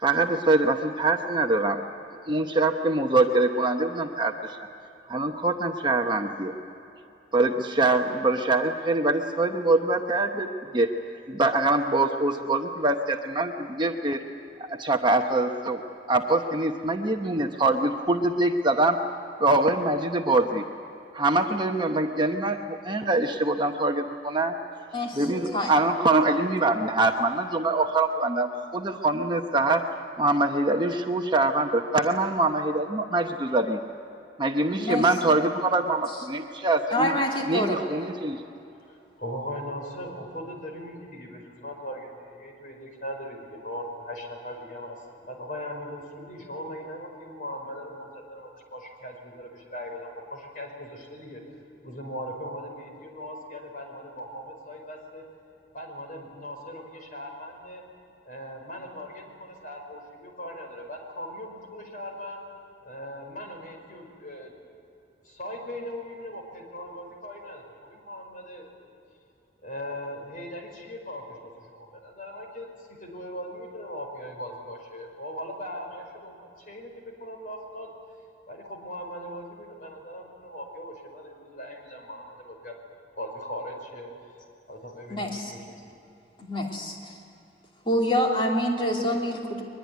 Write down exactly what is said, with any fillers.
فقط اسرائیل اصلا ترسی ندارم. اون شب که مذاکره کننده بودم ترس داشتم، الان کارتم شهروندیه. برای شهر برای شهری خیلی، ولی ساید بازی باید در بیاد دیگه. اقلا بازپرس بازی که وضعیت من دیگه به چپ اسد عباس که نیست. من یه دونه تارگت کل دک زدم به آقای مجید بازی، همه تو داریم، یعنی من اینقدر اشتباه دارم تارگت میکنم. ببین الان خانم اگه میبنده حتما من جمله آخرم ببندم. خود خانم سحر محمد حیدری شو شهروند داره، فقط من محمد حیدری مجید رو زدیم. مگه میشه من تارگت کنم بعد محمد نمیشه اصلا آقای مجید نمیخونه. آقا ناصر خودت داری میگی دیگه به جز من تارگت دیگه توی دک نداری دیگه، با هشت نفر دیگه هم هست. بعد آقای امیررسولی شما مگه نگفتید محمد رو مزدر باشه کج میذاره بشه رای بدم، باشه کج گذاشته دیگه. روز معارفه اومده مهدی رو راست کرده، بعد اومده با حامد سایت بسته، بعد اومده ناصر رو میگه شهروند، منو تارگت میکنه، سرخورشیدی رو کار نداره، بعد کامیو میتونه شهروند منو مهدی رو سایت بینمون میبینه، با پدرام بازی کاری نداره. این محمد حیدری چیه کارش واسه شما؟ به نظر من که سیت دو بازی میتونه مافیای بازی باشه. خب حالا به همه شد چینه که بکنم راست داد، ولی خب محمد بازی میتونه به نظرم میتونه مافیا باشه. من امروز رأی میدم محمد بازی خارج شه. حالا ببینیم. مرسی. مرسی. پویا، امین، رضا، میر کدوم؟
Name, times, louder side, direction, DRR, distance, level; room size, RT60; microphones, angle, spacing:
voice 1, 0.0-1.8 2.3-4.6 5.1-6.5 7.3-10.5 10.7-10.9 11.3-14.2 14.6-15.8 16.1-19.0 19.4-20.7 21.1-24.6 25.1-29.9 30.2-33.8 34.4-37.2 37.4-38.4, right 2 dB, 25° right, 4 dB, 1.0 m, -24 dB
voice 2, 24.9-25.7 34.7-35.3 36.9-37.8 85.1-85.5 86.4-87.2 87.8-89.6, left 1 dB, 30° left, -1 dB, 3.1 m, -27 dB
voice 3, 38.8-51.4 51.8-55.2 55.7-57.8 58.2-62.4 62.8-64.5 65.2-69.0 69.6-76.9 77.2-77.9 78.5-82.7 83.1-84.1 84.7-85.9, equal, 45° left, 2 dB, 5.1 m, -39 dB
22.5 x 22.0 x 9.4 m, 2.8 s
head